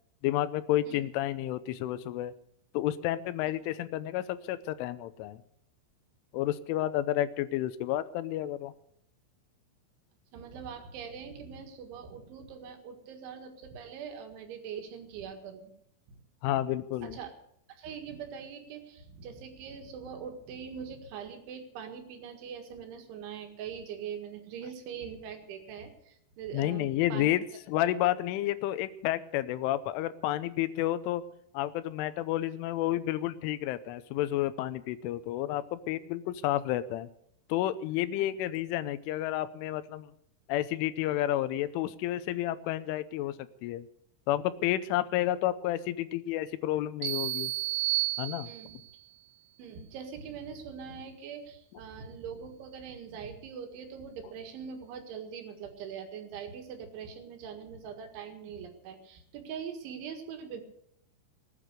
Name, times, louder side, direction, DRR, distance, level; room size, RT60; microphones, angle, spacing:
voice 1, 0.2-2.3 2.7-5.4 6.3-8.7 16.4-17.2 26.5-31.2 31.5-37.1 37.5-40.1 40.5-43.3 43.6-43.9 44.3-47.5 48.2-48.5, left 13 dB, 90° left, 14 dB, 3.3 m, -30 dB
voice 2, 10.3-15.7 16.1-16.2 16.4-16.6 17.0-17.3 17.7-27.3 48.4-48.8 49.6-60.6, right 7 dB, 75° right, 5 dB, 4.2 m, -42 dB
sound 1, 47.0-48.9, right 17 dB, 45° right, 3.5 m, -31 dB
19.5 x 9.4 x 6.6 m, 0.73 s
omnidirectional pair, 5.5 m